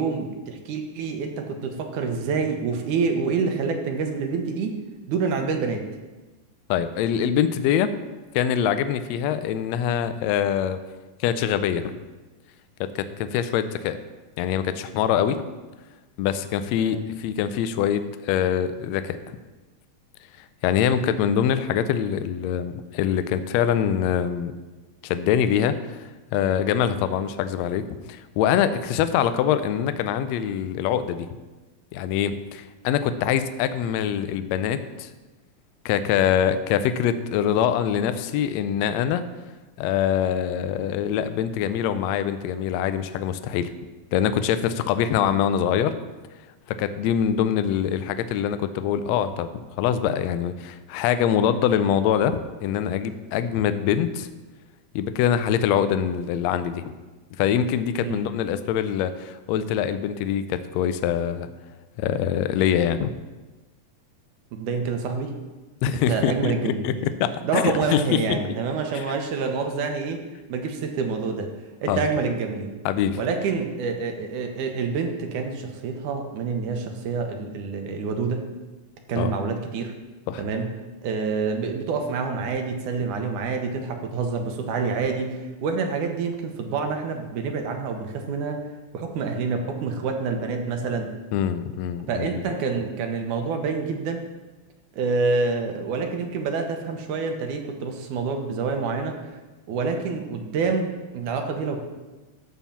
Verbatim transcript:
يوم تحكي لي انت كنت تفكر ازاي وفي ايه وايه اللي خلاك تنجذب للبنت دي دونا عن باقي البنات. طيب ال- البنت دي كان اللي عجبني فيها انها آه، كانت غبيه. كانت كانت- كان فيها شويه ذكاء، يعني هي ما كانتش حمارة قوي، بس كان في في كان في شويه آه، ذكاء. يعني هي كانت من ضمن الحاجات ال- ال- اللي كانت فعلا آه، شداني ليها. آه، جمالها طبعا مش هكذب عليك. وانا اكتشفت على كبر ان انا كان عندي ال- العقده دي. يعني ايه؟ انا كنت عايز اجمل البنات ك ك كفكره رضاء لنفسي ان انا آه لا، بنت جميله ومعايا بنت جميله عادي، مش حاجه مستحيله. لان انا كنت شايف نفسي قبيح نوعا ما وانا صغير. فكانت دي من ضمن ال- الحاجات اللي انا كنت بقول اه طب خلاص بقى، يعني حاجه مضاده للموضوع ده ان انا اجيب اجمد بنت، يبقى كده انا حليت العقده اللي عندي دي. فيمكن دي كانت من ضمن الاسباب اللي قلت لا، البنت دي كانت كويسه آه ليا يعني. مبدئيا كده يا صاحبي، انت اجمل الجنود. ده رقم واحد يعني، تمام، عشان معلش لا مؤاخذه يعني ايه ما تجيبش ست الموضوع ده. انت حاضر اجمل الجميلين. حبيبي. ولكن آه، آه، آه، آه، البنت كانت شخصيتها من ان هي الشخصيه ال- ال- الودوده، تتكلم مع اه اولاد كتير، صح. تمام. آه، ب- بتقف معاهم عادي، تسلم عليهم عادي، تضحك وتهزر بصوت عالي عادي. واحنا الحاجات دي يمكن في طباعنا احنا بنبعد عنها وبنخاف منها بحكم اهلنا، بحكم اخواتنا البنات مثلا. امم فانت أمم. كان كان الموضوع باين جدا. آه، ولكن يمكن بدأت أفهم شوية أنت ليه كنت باصص الموضوع بزوايا معينة. ولكن قدام العلاقة دي لو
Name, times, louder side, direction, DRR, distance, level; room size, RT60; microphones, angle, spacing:
voice 1, 0.0-4.8 5.1-5.8 16.8-17.0 58.0-58.2 64.5-65.3 65.9-67.1 67.4-70.2 70.5-71.5 71.8-72.7 73.2-78.4 79.1-79.9 80.4-80.7 81.0-88.6 88.9-91.1 92.1-94.2 94.9-99.2 99.7-101.8, right 4 dB, 75° right, 4 dB, 2.6 m, -27 dB
voice 2, 6.7-7.9 8.3-10.8 11.2-11.9 12.8-14.0 14.4-15.4 16.2-19.2 20.6-24.5 25.0-26.0 26.3-31.3 31.9-35.1 35.8-39.3 39.8-43.7 44.1-46.0 46.8-54.3 54.9-56.8 57.4-61.5 62.0-63.1 65.8-66.9 67.2-68.4 68.9-69.0 71.9-72.1 72.8-73.2 79.2-79.3 80.3-80.4 91.3-92.4, left 9 dB, 80° left, 11 dB, 1.6 m, -24 dB
12.5 x 4.5 x 7.1 m, 1.2 s
omnidirectional pair, 3.6 m